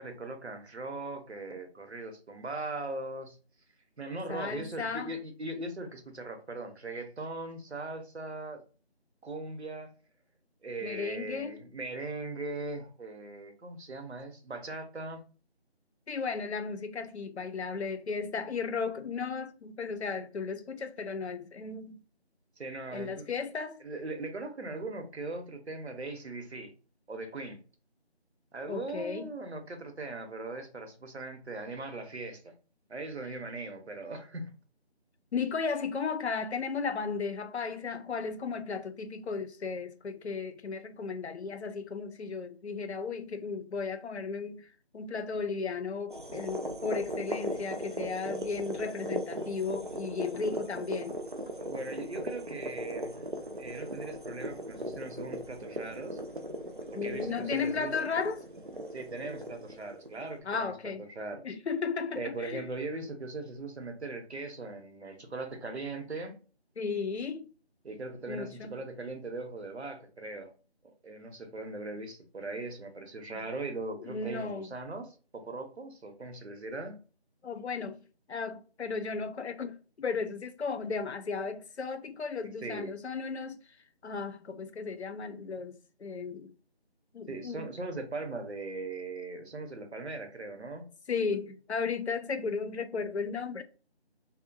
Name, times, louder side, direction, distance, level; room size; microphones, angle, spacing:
voice 1, 0.0-3.4 4.0-8.6 9.2-9.9 10.6-15.2 22.6-23.3 23.8-26.7 27.1-27.6 28.5-32.5 32.9-34.5 51.5-53.1 53.6-56.2 56.9-57.9 58.9-60.7 61.1-61.4 62.1-66.4 67.8-70.5 70.8-77.0 82.6-82.9 87.3-90.9 91.2-91.4, right 2 dB, 85° right, 0.8 m, -39 dB
voice 2, 4.3-5.1 10.8-11.6 16.1-22.0 22.9-23.8 28.7-29.3 35.3-44.7 44.9-51.2 56.9-58.4 60.5-61.0 61.4-62.6 66.8-67.5 68.3-68.7 73.3-73.4 74.0-74.7 77.4-78.0 78.3-83.6 84.0-86.5 87.1-87.7 91.1-93.6, left 5 dB, 85° left, 0.6 m, -35 dB
sound 1, 46.1-60.3, equal, 50° right, 0.4 m, -38 dB
2.7 x 2.1 x 2.6 m
figure-of-eight pair, 175°, 32 cm